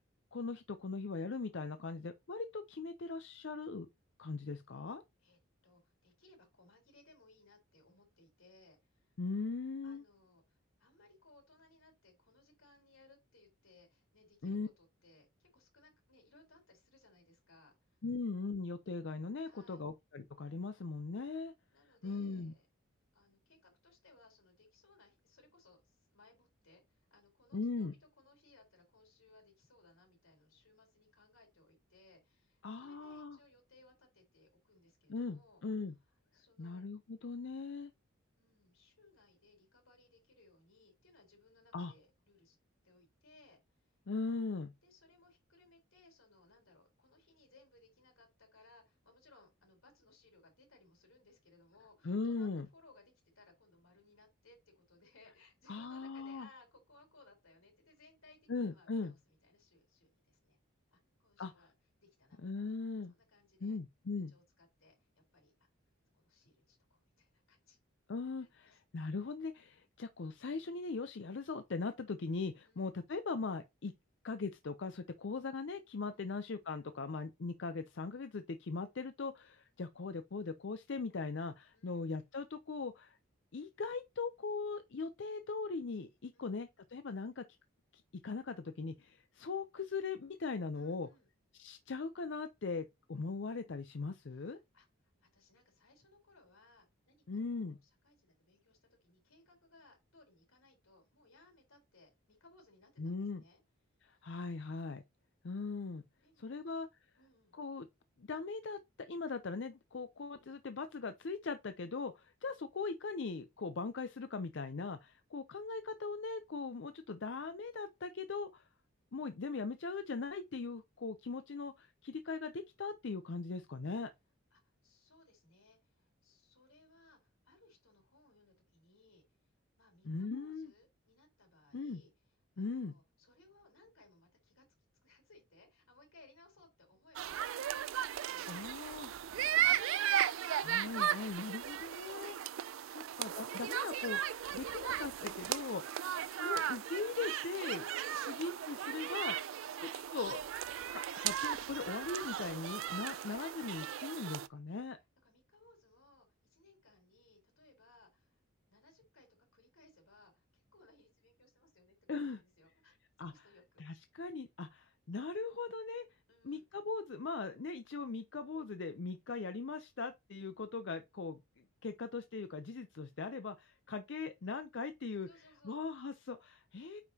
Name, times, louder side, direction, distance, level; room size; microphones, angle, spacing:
voice 1, 0.3-3.9 4.2-5.0 9.2-10.0 14.4-14.7 18.0-21.5 22.0-22.5 27.5-27.9 32.6-33.4 35.1-36.0 36.6-37.9 41.7-41.9 44.1-44.7 52.0-52.7 55.7-56.5 58.5-59.1 61.4-61.5 62.4-63.1 63.6-64.3 68.1-73.9 74.2-83.2 83.5-87.4 87.9-91.1 91.6-94.6 97.3-97.8 103.0-103.4 104.0-105.0 105.4-106.0 106.4-106.9 107.6-107.9 108.2-118.7 119.1-124.1 130.0-130.7 131.7-132.0 132.6-132.9 138.5-139.1 140.6-142.4 142.9-146.0 146.4-147.9 148.2-149.3 149.9-150.4 150.8-155.0 162.1-162.4 163.2-163.3 163.8-166.0 166.4-171.4 171.8-175.3 175.6-177.0, left 4 dB, 55° left, 0.5 m, -40 dB
voice 2, 5.2-9.2 9.8-18.0 19.4-19.8 21.7-22.6 23.1-35.6 36.3-36.8 38.4-42.6 42.8-43.9 44.8-60.6 60.9-61.7 62.0-62.7 63.1-63.8 64.3-65.7 66.1-67.8 68.4-68.8 72.6-73.0 76.1-76.4 81.7-82.1 86.3-86.6 90.7-91.3 94.3-103.6 104.1-104.3 106.2-106.8 107.2-107.6 124.5-129.5 129.8-132.1 132.6-134.6 135.0-139.9 142.9-143.2 145.9-146.3 147.9-148.4 148.9-149.8 154.9-158.4 158.7-162.0 162.2-163.8 166.3-166.6 175.3-175.8, left 2 dB, 85° left, 3.9 m, -65 dB
sound 1, 137.2-154.5, right 10 dB, 70° right, 0.3 m, -36 dB
9.0 x 5.0 x 2.8 m
head